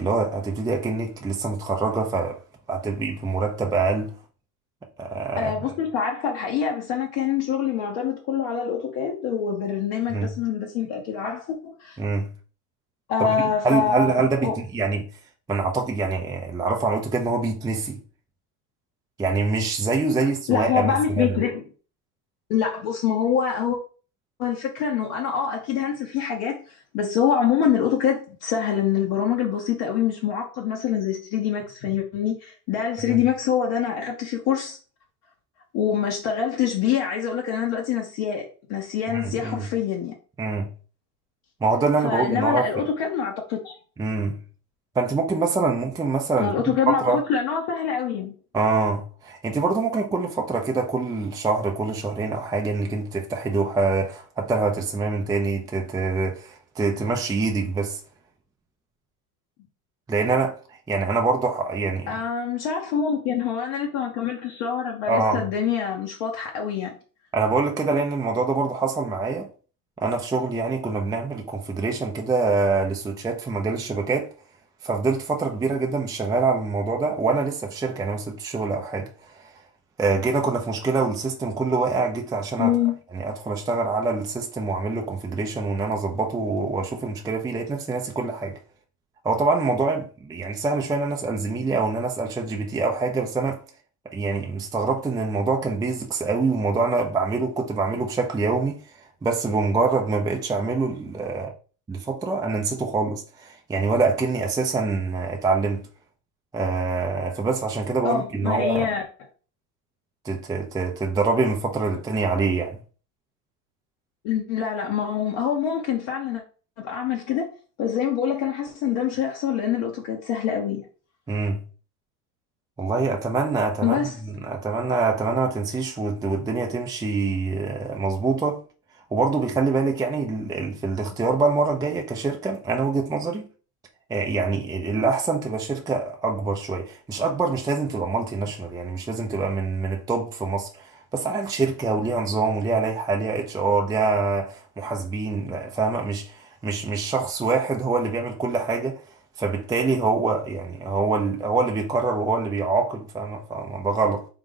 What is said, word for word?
اللي هو هتبتدي اكنك لسه متخرجة، فهتبقي بمرتب اقل. آه، آه. بص مش عارفة الحقيقة، بس أنا كان شغلي معتمد كله على الأوتوكاد، هو برنامج مم. رسم هندسي أنت أكيد عارفه. مم. طب آه ف هل هل هل ده بيت يعني، من اعتقد يعني اللي اعرفه عن الاوتوكاد ان هو بيتنسي، يعني مش زيه زي لا السواقة هو بقى مش مثلا. بيتر لا بص، ما هو هو هو الفكرة انه انا اه اكيد هنسى فيه حاجات، بس هو عموما الاوتوكاد سهل، ان البرامج البسيطة قوي مش معقد مثلا زي ثري دي ماكس، فاهمني؟ ده ال ثري دي مم. ماكس هو ده انا اخدت فيه كورس وما اشتغلتش بيه، عايزة اقولك ان انا دلوقتي ناسياه ناسياه ناسياه مم. حرفيا يعني. مم. ما هو ده اللي انا بقوله ان فانما لا، هو في. الاوتوكاد ما اعتقدش. مم. فانت ممكن مثلا ممكن مثلا آه، كل الاوتوكاد ما اعتقدش فترة. لان هو سهل قوي. اه، انت برضو ممكن كل فترة كده، كل شهر كل شهرين او حاجة، انك انت تفتحي لوحة، حتى لو هترسميها من تاني، ت- ت- ت- تمشي ايدك بس. لان انا يعني انا برضو ح- يعني. آه مش عارفة، ممكن هو انا لسه ما كملتش الشهر، فلسه اه، الدنيا مش واضحة قوي يعني. انا بقول لك كده لان الموضوع ده برضو حصل معايا. انا في شغلي يعني كنا بنعمل كونفيجريشن كده لسويتشات في مجال الشبكات. ففضلت فترة كبيرة جدا مش شغال على الموضوع ده، وانا لسه في الشركة يعني، ما سبت الشغل او حاجة. آه، جينا كنا في مشكلة والسيستم كله واقع، جيت عشان أد... مم. يعني ادخل اشتغل على السيستم واعمل له كونفيجريشن وان انا اظبطه واشوف المشكلة فيه، لقيت نفسي ناسي كل حاجة. هو طبعا الموضوع يعني سهل شوية ان انا اسال زميلي او ان انا اسال شات جي بي تي او حاجة، بس انا يعني استغربت ان الموضوع كان بيزكس قوي، والموضوع انا بعمله كنت بعمله بشكل يومي. بس بمجرد ما بقتش اعمله ل- لفترة انا نسيته خالص، يعني ولا اكني اساسا اتعلمت. آه، فبس عشان كده بقول لك اه ان ما هو هي ت- ت- ت- تتدربي من فترة للتانية عليه يعني. لا لا، ما هو هو ممكن فعلا ابقى اعمل كده، بس زي ما بقولك انا حاسه ان ده مش هيحصل لان الاوتوكاد سهل قوي يعني. امم والله اتمنى اتمنى بس اتمنى اتمنى ما تنسيش، والد- والدنيا تمشي آه، مظبوطة. وبرضه بيخلي بالك يعني ال- ال- في الاختيار بقى المرة الجاية كشركة، انا وجهة نظري آه، يعني الأحسن تبقى شركة أكبر شوية، مش أكبر، مش لازم تبقى مالتي ناشونال، يعني مش لازم تبقى من من التوب في مصر. بس على شركة وليها نظام وليها لائحة، ليها اتش ار، ليها محاسبين، فاهمة؟ مش مش مش شخص واحد هو اللي بيعمل كل حاجة. فبالتالي هو يعني هو ال- هو اللي بيقرر وهو اللي بيعاقب، فاهمة؟ فاهمة ده غلط.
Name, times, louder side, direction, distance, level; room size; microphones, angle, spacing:
voice 1, 0.0-2.4 2.7-4.1 5.0-5.5 10.1-10.4 12.0-12.3 13.2-15.1 15.5-18.0 19.2-21.4 33.0-33.2 39.1-39.7 40.4-40.7 41.6-42.8 44.0-44.4 45.0-47.2 48.5-58.0 60.1-62.2 65.1-65.5 67.3-69.5 70.0-74.3 74.8-79.5 80.0-82.7 83.1-88.6 89.2-93.6 94.1-98.8 99.2-101.5 101.9-105.9 106.5-108.9 110.2-112.8 121.3-121.6 122.8-128.6 129.1-133.5 134.1-149.0 149.4-154.3, right 4 dB, 10° right, 0.4 m, -25 dB
voice 2, 5.4-12.0 13.1-14.1 14.4-14.6 20.5-21.6 22.5-23.8 24.4-34.8 35.7-40.1 42.0-43.7 46.4-48.3 62.1-66.9 82.6-83.0 108.0-109.0 114.2-116.4 116.8-117.5 117.8-120.8 123.8-124.1, left 8 dB, 60° left, 0.9 m, -25 dB
3.8 x 2.3 x 3.6 m
hypercardioid pair, 85°, 45 cm